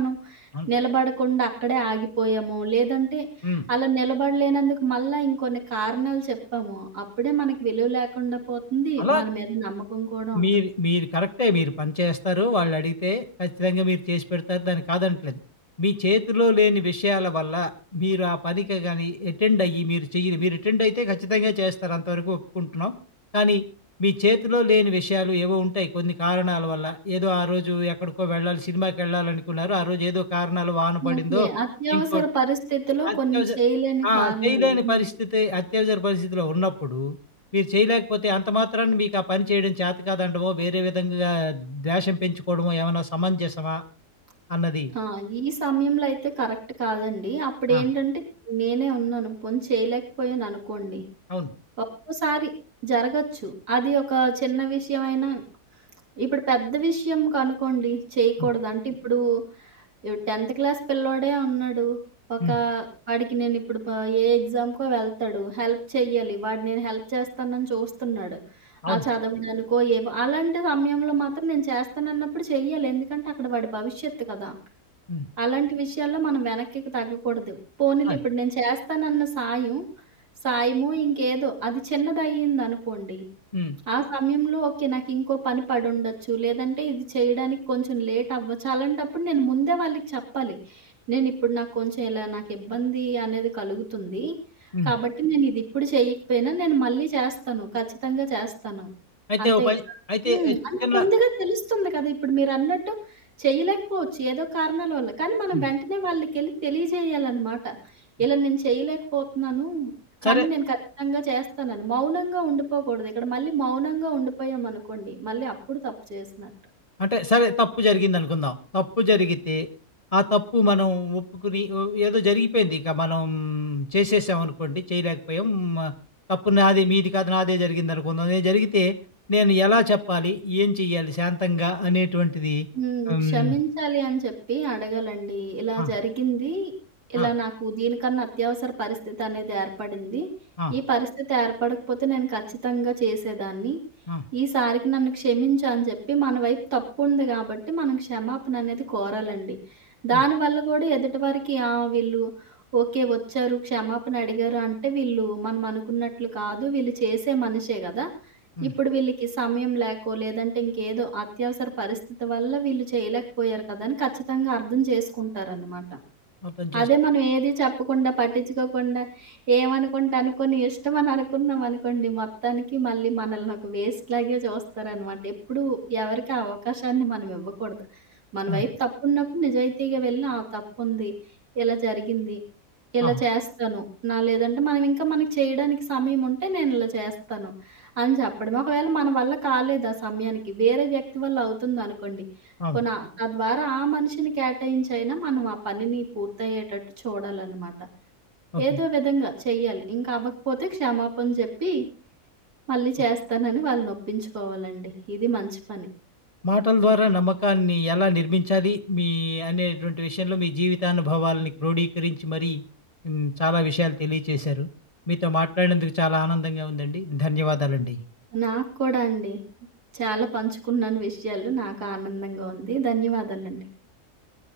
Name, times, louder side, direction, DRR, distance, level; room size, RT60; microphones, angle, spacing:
voice 1, 0.0-10.6 31.0-35.0 44.9-48.1 48.5-51.0 51.8-52.5 52.8-55.4 56.2-62.0 62.3-74.6 75.4-79.8 80.4-83.3 83.9-94.4 94.9-98.9 99.4-99.8 100.2-103.0 103.4-107.8 108.2-109.9 110.2-116.5 132.8-136.7 137.1-140.3 140.7-143.8 144.3-158.1 158.6-165.8 166.7-177.8 178.3-181.1 181.6-182.4 182.9-192.2 192.7-197.9 198.6-201.9 202.7-205.9 218.3-219.4 219.9-223.7, right 5 dB, 85° right, 0 dB, 3.8 m, -25 dB
voice 2, 10.3-15.4 15.8-22.9 23.3-23.6 24.0-31.5 31.9-32.2 33.0-33.6 34.0-37.2 37.5-43.8 44.5-44.9 47.7-47.8 51.3-51.5 58.4-58.5 62.4-62.6 68.8-69.0 75.1-75.3 78.1-78.2 83.5-83.8 94.7-94.9 99.3-99.8 100.1-100.6 100.8-101.0 105.5-105.7 110.2-110.5 117.0-119.7 120.1-125.9 126.3-128.9 129.3-132.7 133.1-133.6 135.8-135.9 137.2-137.3 140.6-140.7 144.1-144.2 150.1-150.2 158.6-158.7 166.4-166.9 178.5-178.6 183.0-183.2 192.6-192.8 198.5-198.8 206.4-212.6 213.0-214.7 215.1-218.0, left 2 dB, 30° left, 7 dB, 0.7 m, -23 dB
21.5 x 11.0 x 4.0 m, 0.35 s
omnidirectional pair, 1.6 m